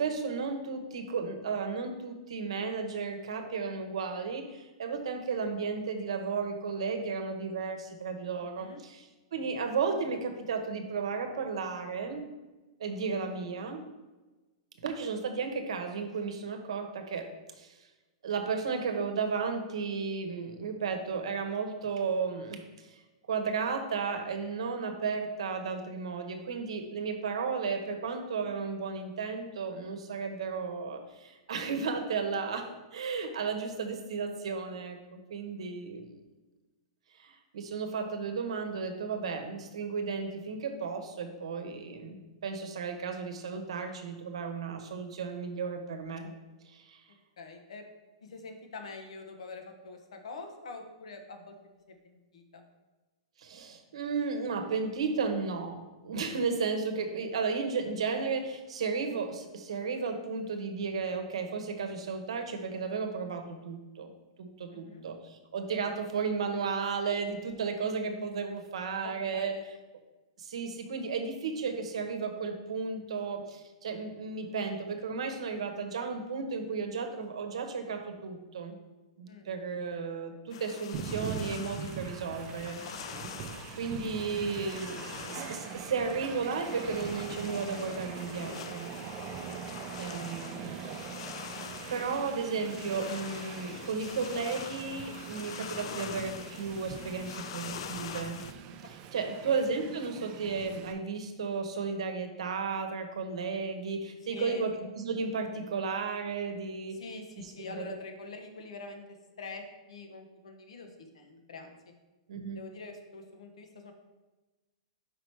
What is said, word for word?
Spesso non tutti con allora, non tutti i manager, capi erano uguali e a volte anche l'ambiente di lavoro, i colleghi erano diversi tra di loro. Mh-mh. Quindi a volte mi è capitato di provare a parlare e dire la mia, poi ci sono stati anche casi in cui mi sono accorta che la persona che avevo davanti, mhmm, ripeto, era molto, mhmm, quadrata e non aperta ad altri modi e quindi le mie parole, per quanto avevano un buon intento, non sarebbero arrivate alla alla giusta destinazione, ecco. Quindi mi sono fatta due domande, ho detto: "Vabbè, stringo i denti finché posso e poi penso sarà il caso di salutarci, di trovare una soluzione migliore per me". Okay, e ti sei sentita meglio dopo avere fatto questa cosa, oppure a volte ti sei pentita? Mhmm, ma pentita no, nel senso che i allora io in ge in genere se arrivo s se arrivo al punto di dire: "Okay, forse è il caso di salutarci", è perché davvero ho provato tutto, tutto, Mh-mh. tutto. Ho tirato fuori il manuale di tutte le cose che potevo fare. Okay. Sì, sì, quindi è difficile che si arriva a quel punto, cioè m mi pento, perché ormai sono arrivata già a un punto in cui ho già trov ho già cercato tutto, Mh. per tutte soluzioni e modi per risolvere. Quindi s s se arrivo là è perché non non c'è nulla da guardare indietro. Ehm, però ad esempio, mhmm, con i colleghi mi è capitato di avere più esperienze positive. Cioè, tu ad esempio non so se hai visto solidarietà tra colleghi, ti ricordi Sì. qualche episodio in particolare di Sì, di sì, sì. Allora tra i colleghi quelli veramente stretti con cui condivido, sì, sempre, anzi devo Mh-mh. dire che sotto questo punto di vista sono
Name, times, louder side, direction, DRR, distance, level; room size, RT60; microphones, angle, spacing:
voice 1, 0.0-12.2 12.8-13.8 14.8-17.3 17.5-17.8 18.2-23.0 23.3-32.7 32.9-35.0 35.3-36.1 37.2-42.2 42.4-46.3 46.7-47.0 53.4-64.1 64.4-69.5 70.4-78.7 79.2-83.2 83.8-88.9 90.0-91.0 91.9-98.4 99.1-107.0 107.4-107.9 112.3-112.6, right 5 dB, 85° right, 6 dB, 0.9 m, -34 dB
voice 2, 13.3-13.6 35.6-35.9 47.4-47.9 48.2-51.5 52.0-52.6 64.7-65.0 69.0-69.6 79.3-79.5 99.2-99.5 104.3-104.7 106.9-111.7 112.5-113.9, left 3 dB, 85° left, 5 dB, 1.0 m, -45 dB
sound 1, 80.5-98.5, left 9 dB, 65° left, 0.4 m, -45 dB
Train, 80.9-100.9, right 7 dB, 35° right, 0.4 m, -42 dB
5.0 x 4.4 x 4.6 m, 1.2 s
hypercardioid pair, 150°, 3 cm